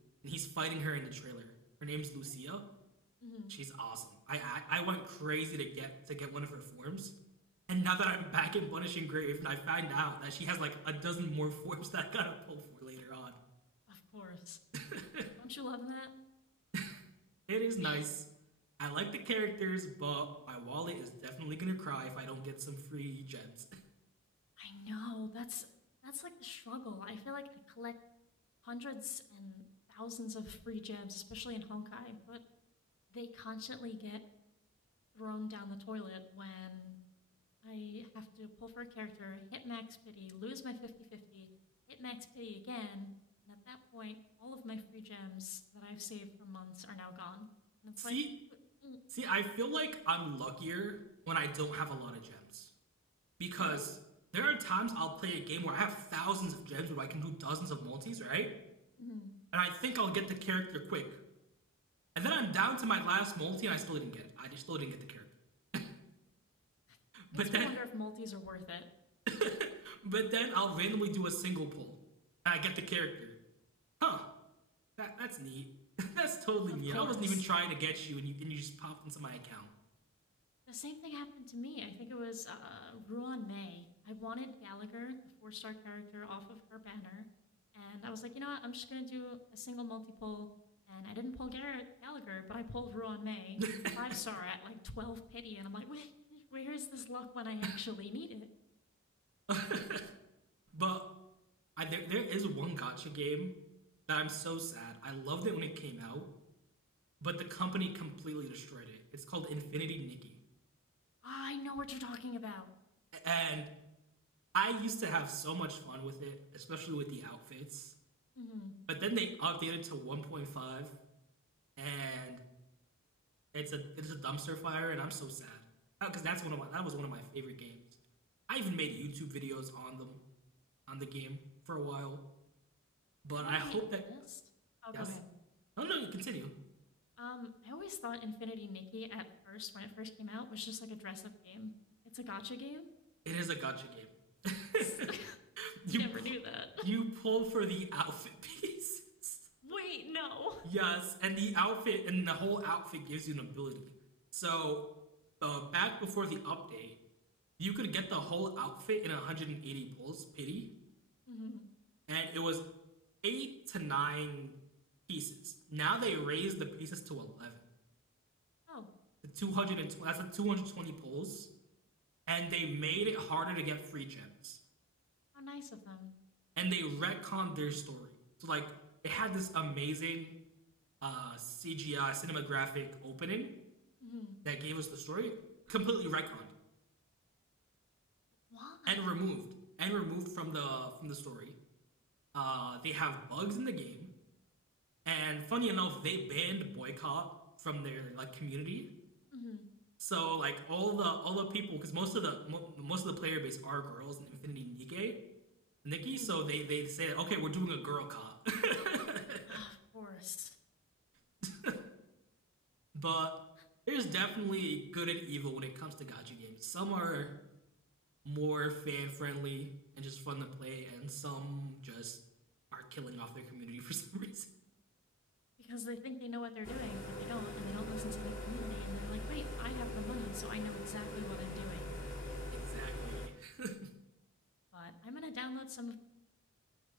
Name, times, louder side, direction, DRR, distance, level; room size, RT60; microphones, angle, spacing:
voice 1, 0.2-1.5 1.8-2.6 3.5-7.1 7.7-13.4 14.7-15.3 16.7-17.0 17.5-18.0 18.8-23.8 48.0-48.3 49.1-51.0 51.3-52.7 53.4-53.9 54.3-58.5 59.5-61.2 62.1-65.2 65.7-65.9 67.1-67.7 69.3-71.9 72.4-73.3 74.0-74.3 75.0-75.6 76.0-79.7 93.6-94.2 97.6-97.8 99.5-100.1 100.7-101.0 101.8-103.5 104.1-106.3 107.2-110.4 113.1-113.7 114.5-117.9 118.9-120.9 121.8-122.4 123.5-125.6 126.0-127.8 128.5-130.2 130.9-131.4 131.7-132.2 133.2-134.0 134.9-135.1 135.8-136.5 143.3-144.1 144.4-145.1 145.6-146.1 146.8-149.4 150.6-153.8 154.3-154.8 155.4-157.0 157.6-160.7 162.1-162.6 163.2-164.5 165.1-167.6 169.2-171.5 172.3-174.6 176.6-178.1 178.4-178.7 179.0-180.3 181.0-183.5 184.4-185.3 185.7-186.5 188.9-189.4 189.8-191.5 192.3-194.1 195.0-197.3 197.6-198.8 200.0-205.1 205.8-209.6 211.4-211.8 212.9-213.4 213.9-217.3 218.2-219.7 220.0-222.2 222.7-224.5 232.5-233.9, right 4 dB, 85° right, 5 dB, 1.3 m, -37 dB
voice 2, 3.2-3.5 13.9-14.6 15.4-16.1 17.8-18.0 24.6-25.7 26.0-27.9 28.6-29.6 29.9-32.4 33.1-34.2 35.1-37.0 37.6-41.5 41.9-43.1 43.5-47.5 47.8-48.2 48.8-49.0 53.5-53.9 59.0-59.3 66.9-67.0 67.3-68.8 76.7-77.4 80.7-87.2 87.7-90.5 90.9-93.6 94.0-98.5 111.2-112.7 118.4-118.7 133.4-133.8 134.1-134.4 134.8-135.3 137.2-141.7 142.1-142.9 145.1-145.4 145.9-146.9 149.6-150.7 161.3-161.6 168.7-168.9 175.3-176.1 184.0-184.4 188.5-189.0 199.3-199.7 206.1-206.3 209.5-210.6 225.6-232.0 234.7-236.0, left 4 dB, 80° left, 8 dB, 1.0 m, -45 dB
sound 1, 226.6-233.3, left 1 dB, 40° left, 1.6 m, -42 dB
8.6 x 8.5 x 7.6 m, 0.87 s
head